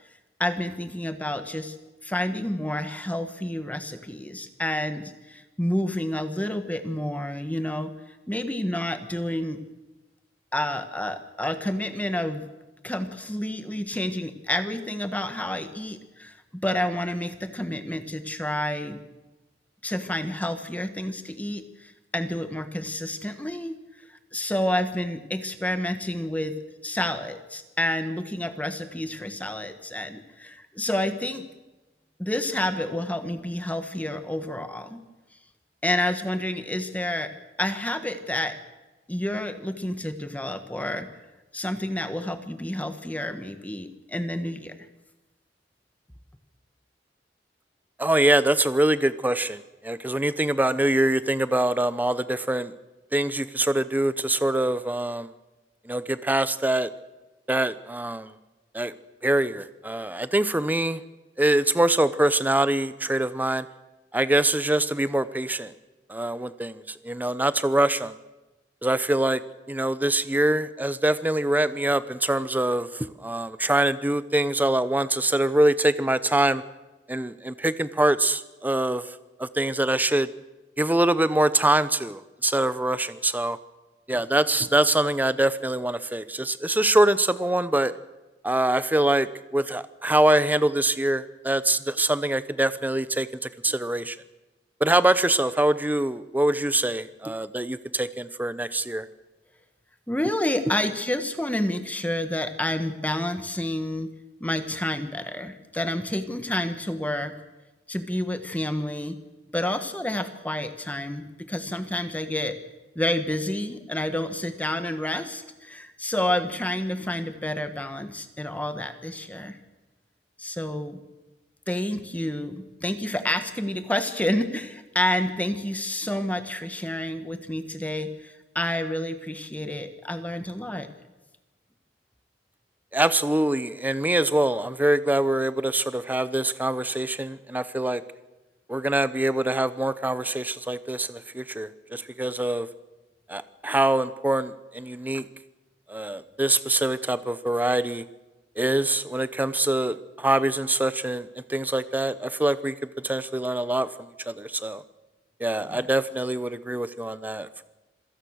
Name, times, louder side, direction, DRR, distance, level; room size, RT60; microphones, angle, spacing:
voice 1, 0.4-1.8 2.0-7.9 8.3-9.6 10.5-12.4 12.8-19.0 19.8-23.8 24.1-26.5 26.8-31.4 32.2-35.0 35.8-37.3 37.6-38.6 39.1-41.1 41.5-44.7 100.1-104.1 104.4-107.3 107.9-109.2 109.5-112.6 112.9-119.6 120.4-121.0 121.7-130.9 155.6-155.8, left 1 dB, 10° left, 8 dB, 1.3 m, -29 dB
voice 2, 48.0-52.7 53.1-55.3 55.9-56.9 57.5-58.3 58.7-58.9 59.2-61.0 61.4-63.7 64.1-65.7 66.1-68.1 68.8-69.4 69.7-76.6 77.1-79.0 79.4-80.3 80.8-83.6 84.1-87.9 88.4-94.2 94.8-99.1 132.9-138.0 138.7-142.7 143.3-145.3 145.9-148.0 148.6-152.7 153.0-154.8 155.4-157.6, right 1 dB, 10° right, 15 dB, 0.7 m, -24 dB
26.5 x 17.0 x 6.4 m, 1.1 s
head